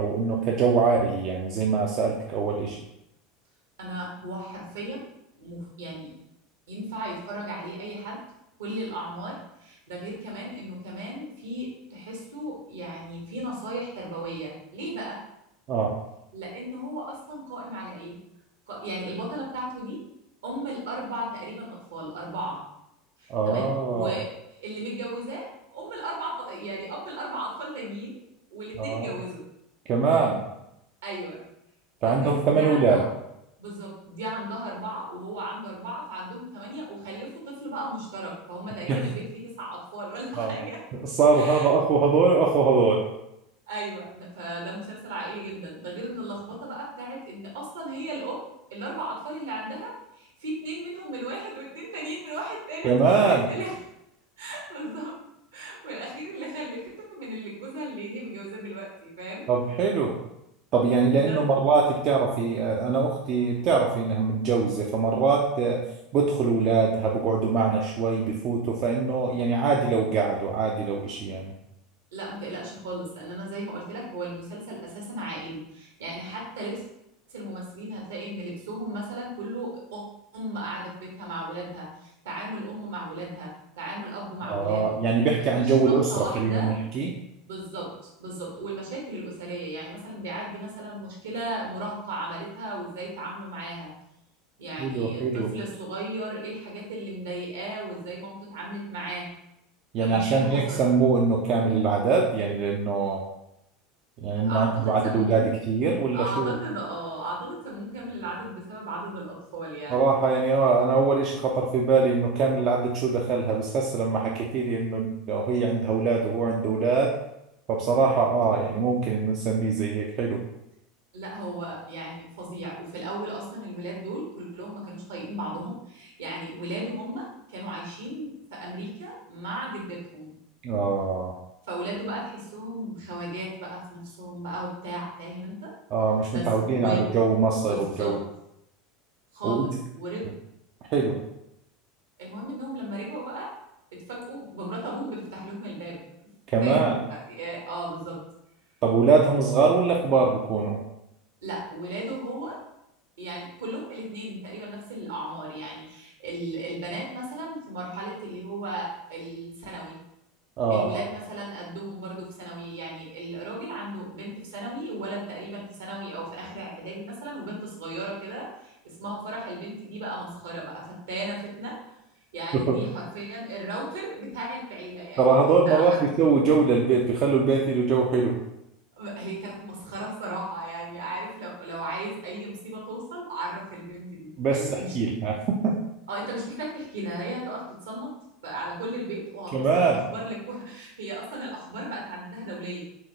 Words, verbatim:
وإنه كجو عائلي يعني زي ما سألتِك أول إشي. أنا هو حرفيًا مف يعني ينفع يتفرّج عليه أي حد، كل الأعمار، ده غير كمان إنه كمان في تحسّه يعني في نصايح تربوية، ليه بقى؟ آه، لإن هو أصلًا قائم على إيه، ق يعني البطلة بتاعته دي أم الأربع تقريبًا أطفال، أربعة تمام، آه، واللي متجوّزاه أم الأربع ط يعني أب الأربع أطفال تانيين والاتنين آه، اتجوّزوا، كمان! أيوه، فعندهم فبس ثمانية ولاد. عندها بالضبط، دي عندها أربعة وهو عنده أربعة فعندهم تمانية وخلّفوا طفل بقى مشترك، فهُم تقريبًا البيت فيه تسع أطفال والّا آه، حاجة. صار هذا أخو هذول وأخو هذول. أيوه، د فده مسلسل عائلي جدًا، ده غير إن اللخبطة بقى بتاعة إن أصلًا هي الأم الأربع أطفال اللي عندها في اتنين منهم من واحد واتنين تانيين من واحد تالت كمان! والبنت اللي بالضبط، والأخير اللي خلّفته من اللي جوزها اللي هي متجوزاه دلوقتي، فاهم؟ طب حلو. طب يعني لأنه بس. مرات بتعرفي آه، أنا أختي بتعرفي إنها متجوزة، فمرات آه، بدخل أولادها بقعدوا معنا شوي بفوتوا، فإنه يعني عادي لو قعدوا، عادي لو إشي يعني. لأ ما تقلقش خالص، لأن أنا زي ما قُلت لك هو المسلسل أساسًا عائلي، يعني حتى لبس الممثلين هتلاقي إن لبسهم مثلًا كلّه أم قاعدة في بيتها مع ولادها، تعامل أم مع ولادها، تعامل أب مع آه، ولاده، يعني بيحكي عن مش جو طلقة الأسرة خلينا واحدة نحكي. بالضبط، بالضبط، والمشاكل الأسرية، يعني مثلًا بيعدّي مثلًا مشكلة مراهقة عملتها وإزاي تعاملوا معاها، حلو يعني حلو. الطفل الصغير إيه الحاجات اللي مضايقاه وإزاي مامته اتعاملت معاه، يعني عشان فبيشوف هيك أسرة. سموه إنه كامل العدد، يعني لأنه يعني إنه عنده أعتقد عدد أولاد سمّوه كثير ولا شو؟ أعتقد آه، أعتقد سمّوه كامل العدد بسبب عدد الأطفال يعني. صراحة يعني آه أنا أول إشي خطر في بالي إنه كامل العدد شو دخلها، بس هسه لما حكيتي لي إنه إنه هي عندها أولاد وهو عنده أولاد، فبصراحة آه يعني ممكن إنه نسميه زي هيك حلو. لأ هو يعني فظيع، وفي الأول أصلًا الولاد دول كلّهم ما كانوش طايقين بعضهم، يعني ولاده هم كانوا عايشين في أمريكا مع جدتهم، آه فولاده بقى تحسّهم خواجات بقى في نَفْسهم بقى وبتاع، فاهم أنت؟ آه مش بس متعودين و على جو مصر وجو. بالضبط، وأنت خالص ورج حلو. المهم إنّهم لمّا رجعوا بقى اتفاجئوا بمرات أبوهم بتفتح لهم الباب، فاهم؟ كمان. ف ي آه بالضبط. طب أولادهم صغار ولا كبار بكونوا؟ لأ ولاده هو يعني كلّهم الاتنين تقريبًا نفس الأعمار، يعني ال البنات مثلًا في مرحلة اللي هو الثانوي، آه الولاد مثلًا قدّهم برضه في ثانوي، يعني الراجل عنده بنت في ثانوي وولد تقريبًا في ثانوي أو في آخر إعدادي مثلًا وبنت صغيّرة كده اسمها فرح، البنت دي بقى مسخرة بقى، فتانة فتنة، يعني دي حرفيًا الراوتر بتاع العيلة ترى يعني هذول ده مرات حر بيسووا جو للبيت، بيخلوا البيت له جو حلو. هي كانت مسخرة الصراحة، يعني عارف لو لو عايز أي مصيبة توصل عرّف البنت دي، بس احكي مش لها. آه، أنت مش محتاج تحكي لها، هي هتقف تتصنت ف على كل البيت وهتوصل كمان. الأخبار لك هي أصلًا الأخبار بقت عندها دولية.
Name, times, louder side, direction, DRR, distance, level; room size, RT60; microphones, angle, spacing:
voice 1, 0.0-2.8 15.7-16.0 23.3-24.1 28.8-29.1 29.9-30.4 32.0-33.0 38.9-39.1 40.4-40.6 40.9-43.1 52.8-53.5 59.5-60.1 60.7-65.8 66.1-71.5 84.4-87.1 94.8-95.5 99.9-103.3 104.2-106.6 109.9-117.2 117.7-120.4 130.6-131.3 135.9-138.2 139.4-139.7 140.9-141.2 146.5-147.0 148.8-150.8 160.6-161.1 172.5-172.8 175.2-178.4 184.4-185.8 189.5-190.0, right 5 dB, 50° right, -1 dB, 0.7 m, -23 dB
voice 2, 3.8-5.0 5.4-6.1 6.7-8.2 8.6-15.2 16.3-18.2 18.7-20.0 20.4-22.6 23.2-24.3 24.6-28.2 28.5-29.4 31.0-31.4 32.0-33.1 33.6-40.8 41.3-41.7 43.7-53.8 54.4-55.2 55.5-59.5 61.1-61.4 72.1-76.8 77.3-80.0 80.3-85.0 85.5-86.9 87.4-87.9 88.2-93.9 94.6-99.3 100.0-100.8 104.4-105.4 106.1-110.0 121.1-130.3 131.7-135.7 136.3-137.0 137.6-138.2 139.3-140.3 142.2-143.5 143.9-146.0 146.6-148.2 151.4-152.6 153.2-160.0 160.7-171.8 172.3-176.0 179.0-185.1 186.1-188.1 188.4-192.8, right 1 dB, 75° right, -2 dB, 1.7 m, -35 dB
4.6 x 3.5 x 3.3 m, 0.83 s
hypercardioid pair, 80°, 0 cm